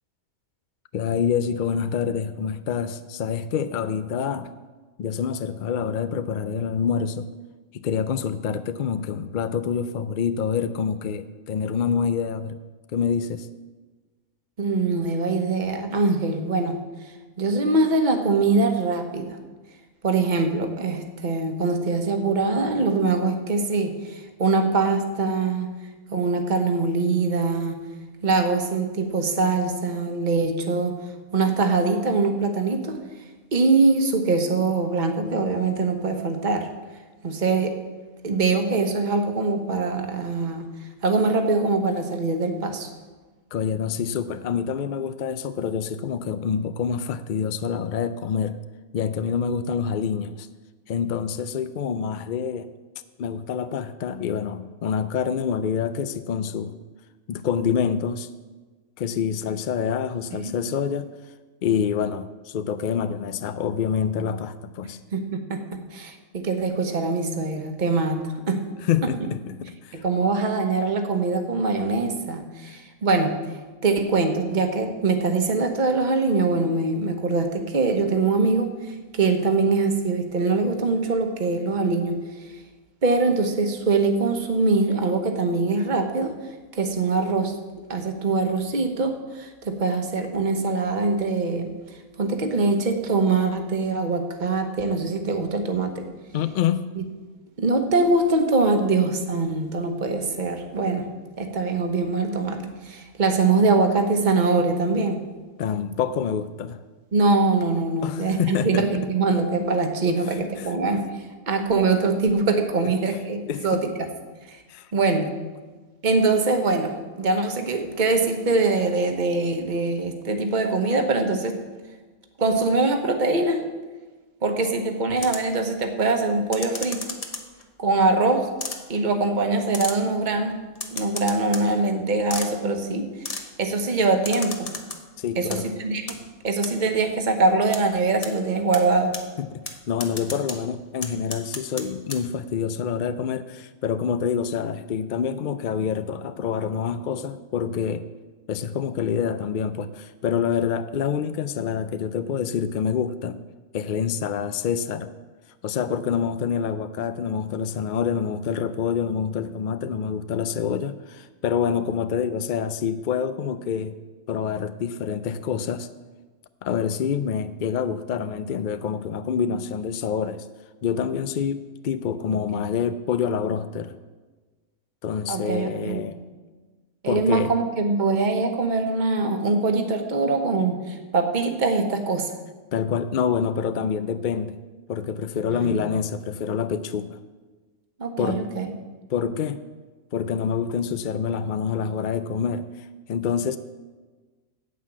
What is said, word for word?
Ay, Jessica, buenas tardes, ¿cómo estás? Sabes que ahorita ya se me acerca la hora de preparar el almuerzo y quería consultarte como que un plato tuyo favorito, a ver, como que tener una nueva idea, a ver, ¿qué me dices? Mm, Nueva idea, Ángel. Bueno, yo soy más de la comida rápida. Por ejemplo, este, cuando estoy así apurada, lo que me hago es que sí, una pasta con una carne molida, la hago así en tipo salsa, le echo unas tajaditas, unos platanitos y su queso blanco que obviamente no puede faltar. No sé, veo que eso es algo como para, ah, algo más rápido como para salir del paso. Que oye, no, sí, súper. A mí también me gusta eso, pero yo soy como que un poco más fastidioso a la hora de comer, ya que a mí no me gustan los aliños. Entonces soy como más de, me gusta la pasta y bueno, una carne molida que sí con sus condimentos, que sí salsa de ajo, salsa de soya y bueno, su toque de mayonesa, obviamente la pasta, pues. Y que te escuchara mi suegra, te mato. ¿Cómo vas a dañar la comida con mayonesa? Bueno, te cuento, ya que me estás diciendo esto de los aliños, bueno, me, me acordaste que yo tengo un amigo que él también es así, ¿viste? Él no le gusta mucho lo que es los aliños, pero entonces suele consumir algo que también es rápido, que es un arroz. Haces tu arrocito, te puedes hacer una ensalada entre, ponte que le eches tomate, aguacate, no sé si te gusta el tomate. Mm-mm. ¿No te gusta el tomate? Dios santo, no puede ser. Bueno, está bien, obviemos el tomate. La hacemos de aguacate y zanahoria también. Tampoco me gusta. No, no, no, no. Digo que estoy mandándote para la China para que te pongan a comer otro tipo de comidas exóticas. Bueno, entonces, bueno, ya no sé qué, qué decirte de, de- de- de este tipo de comida, pero entonces consume más proteína, porque si te pones a ver, entonces te puedes hacer un pollo frito con arroz y lo acompañas será de unos granos, unos granos, una lenteja, eso, pero sí, eso sí lleva tiempo. Sí, Eso sí claro. tendrías, eso sí tendrías que sacarlo de la nevera si lo tienes guardado. No, bueno, yo por lo menos en general sí soy muy fastidioso a la hora de comer, pero como te digo, o sea, estoy también como que abierto a probar nuevas cosas porque esa es como que la idea también, pues. Pero la verdad, la única ensalada que yo te puedo decir que me gusta es la ensalada César. O sea, porque no me gusta ni el aguacate, no me gusta la zanahoria, no me gusta el repollo, no me gusta el tomate, no me gusta la cebolla. Pero bueno, como te digo, o sea, sí puedo como que probar diferentes cosas a ver si me llega a gustar, ¿me entiendes? Como que una combinación de sabores. Yo también soy tipo como más de pollo a la bróster. Ok, ok. Entonces, Eres más como porque que voy a ir a comer una, un pollito Arturo con papitas y estas cosas. tal cual, no, bueno, pero también depende, porque prefiero la milanesa, prefiero la pechuga. Ok, ok. ¿Por, ¿por qué? Porque no me gusta ensuciarme las manos a las horas de comer. Entonces,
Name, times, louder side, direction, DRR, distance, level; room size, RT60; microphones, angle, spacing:
voice 1, 0.9-4.5 5.0-7.3 7.7-12.6 12.9-13.5 43.5-48.6 48.9-50.5 50.9-52.7 53.2-56.7 57.3-58.3 59.0-61.1 61.6-65.0 68.9-70.0 96.3-96.8 105.6-106.8 108.0-108.9 113.5-113.8 114.7-114.9 135.2-135.6 139.4-148.0 148.5-153.4 153.7-155.1 155.6-164.0 164.3-165.9 166.6-170.4 170.8-173.9 175.0-176.1 177.1-177.5 182.7-184.6 184.9-187.2 188.2-188.4 189.1-189.6 190.1-192.7 193.1-193.6, left 7 dB, 70° left, 12 dB, 0.4 m, -26 dB
voice 2, 14.6-19.4 20.0-25.7 26.1-27.8 28.2-31.0 31.3-33.0 33.5-36.7 37.2-37.7 38.2-40.7 41.0-42.9 60.3-60.5 64.8-68.6 69.9-73.4 73.8-82.5 83.0-86.3 86.7-87.5 87.9-91.7 92.2-96.1 96.9-97.0 97.6-101.1 101.4-105.2 107.1-114.1 114.5-114.6 114.9-115.3 116.0-121.6 122.4-123.6 124.4-127.1 127.8-128.5 128.9-130.6 130.9-134.7 135.3-136.1 136.4-139.2 172.5-172.7 175.3-176.2 177.0-182.3 185.5-185.8 188.0-188.7, right 3 dB, 35° right, 5 dB, 1.1 m, -23 dB
sound 1, 125.2-125.5 126.5-127.6 128.6-128.8 129.7-130.0 130.8-131.7 132.3-132.5 133.2-133.4 134.2-135.0 135.3-135.6 136.1-136.2 136.6-136.7 137.7-137.8 138.2-138.3 138.7-138.8 139.1-139.2 139.7-139.8 140.0-140.6 141.0-141.8 142.1-142.2, left 3 dB, 30° left, 1.0 m, -32 dB
9.3 x 8.3 x 7.4 m, 1.3 s
omnidirectional pair, 1.4 m